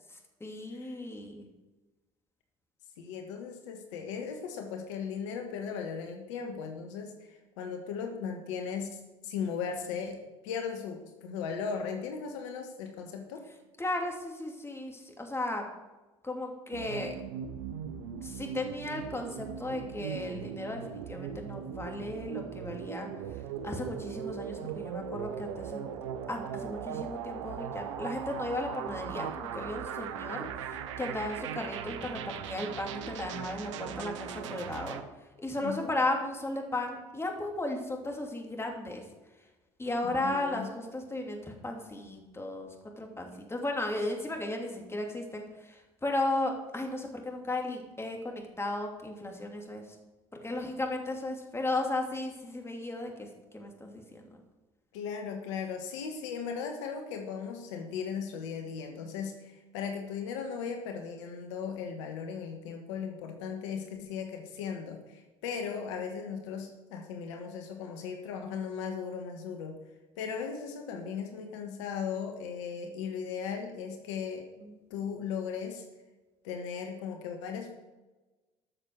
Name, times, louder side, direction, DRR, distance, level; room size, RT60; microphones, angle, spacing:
voice 1, 0.1-1.5 13.8-15.6 16.2-17.2 18.2-23.1 23.6-25.8 26.3-35.0 35.4-39.0 39.8-49.9 50.4-54.3 70.2-70.3 74.6-74.8, left 2 dB, 15° left, 1 dB, 3.1 m, -35 dB
voice 2, 3.0-10.2 10.4-13.4 35.6-35.9 40.0-40.7 54.9-69.7 70.2-74.5 74.9-75.8 76.4-77.7, left 6 dB, 80° left, 4 dB, 1.4 m, -37 dB
sound 1, 16.7-35.0, right 8 dB, 85° right, 0.8 m, -39 dB
14.0 x 6.6 x 6.5 m, 1.1 s
hypercardioid pair, 60°, 15 cm